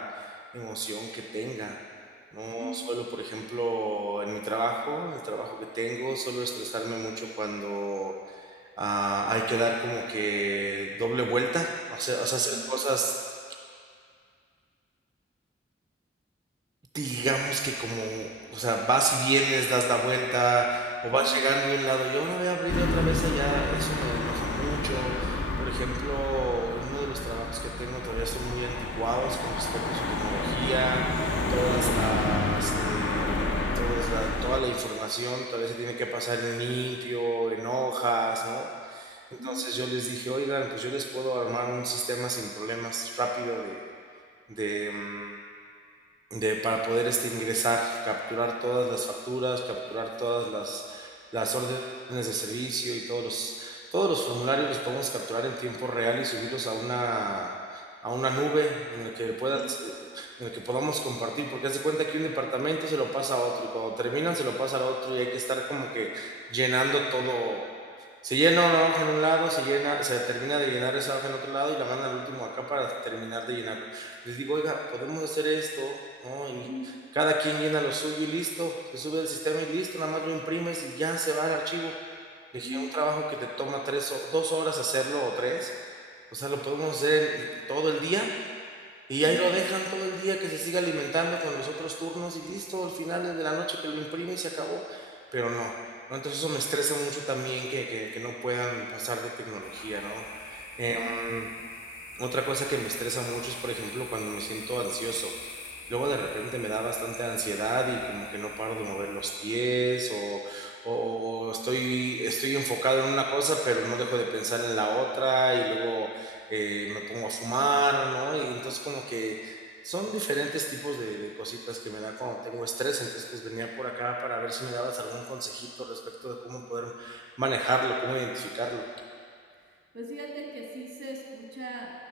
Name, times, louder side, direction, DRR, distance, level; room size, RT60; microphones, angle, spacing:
voice 1, 0.0-1.8 2.3-13.1 16.9-39.2 39.4-43.8 44.5-45.4 46.3-67.7 68.2-76.0 76.2-76.7 77.1-81.9 82.5-85.9 86.3-88.3 89.1-95.7 96.1-101.5 102.2-128.8, right 2 dB, 25° right, 2 dB, 0.3 m, -29 dB
voice 2, 2.6-2.9 12.5-12.8 21.2-21.4 39.4-39.6 59.5-59.7 76.6-77.0 82.6-82.9 89.3-89.6 101.0-101.2 129.9-131.9, right 1 dB, 80° right, 0 dB, 1.1 m, -39 dB
sound 1, 22.7-34.6, left 2 dB, 90° left, 0.6 m, -29 dB
sound 2, 99.6-109.3, left 2 dB, 60° left, 1.0 m, -43 dB
7.0 x 6.0 x 4.5 m, 2.2 s
head